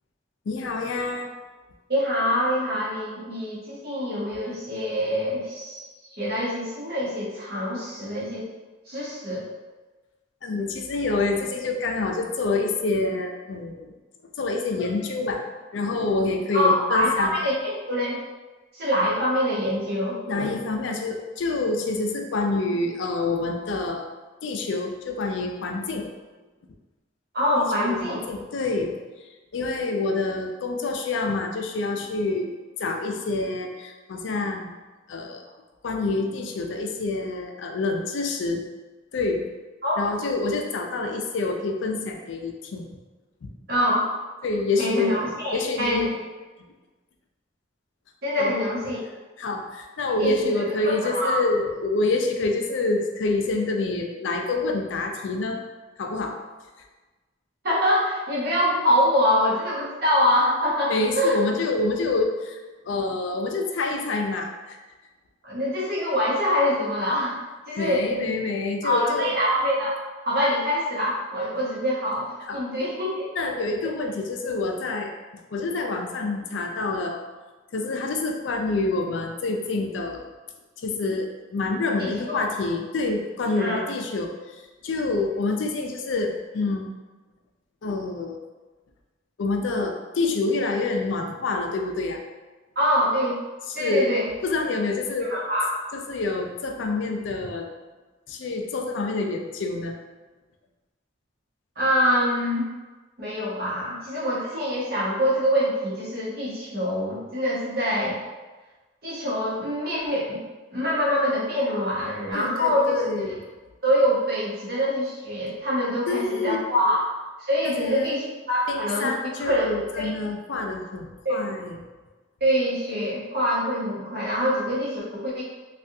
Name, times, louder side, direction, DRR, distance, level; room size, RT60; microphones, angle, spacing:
voice 1, 0.5-1.3 10.4-13.9 14.4-15.4 15.7-17.4 20.3-24.1 24.4-26.1 27.8-29.0 29.5-34.8 35.1-35.4 35.8-38.6 39.1-39.5 40.0-42.9 43.4-43.5 44.4-45.2 45.5-46.1 48.4-48.5 49.4-55.6 56.0-56.4 60.9-62.6 62.9-64.8 67.8-69.3 72.5-72.6 73.3-75.1 75.5-77.2 77.7-80.2 80.8-86.9 87.8-88.4 89.4-92.2 93.7-94.1 94.4-95.3 95.9-97.7 98.3-99.9 112.3-113.4 116.1-116.6 117.6-118.1 118.7-121.8, left 3 dB, 70° left, 3 dB, 0.4 m, -27 dB
voice 2, 1.9-8.5 8.9-9.5 16.5-18.2 18.7-20.2 27.3-28.2 39.8-40.0 43.7-44.1 44.8-46.1 48.2-49.0 50.2-50.5 50.8-51.4 57.6-61.4 65.4-67.4 67.7-68.3 68.8-70.0 70.3-73.5 82.0-82.5 83.6-83.8 92.7-93.4 93.7-94.3 95.2-95.7 101.8-102.7 103.2-108.2 109.0-110.4 110.7-113.0 113.3-113.4 113.8-117.0 117.5-119.1 119.4-119.7 120.0-120.1 121.2-121.4 122.4-125.4, equal, 55° right, -7 dB, 1.1 m, -25 dB
3.3 x 2.3 x 2.7 m, 1.2 s
head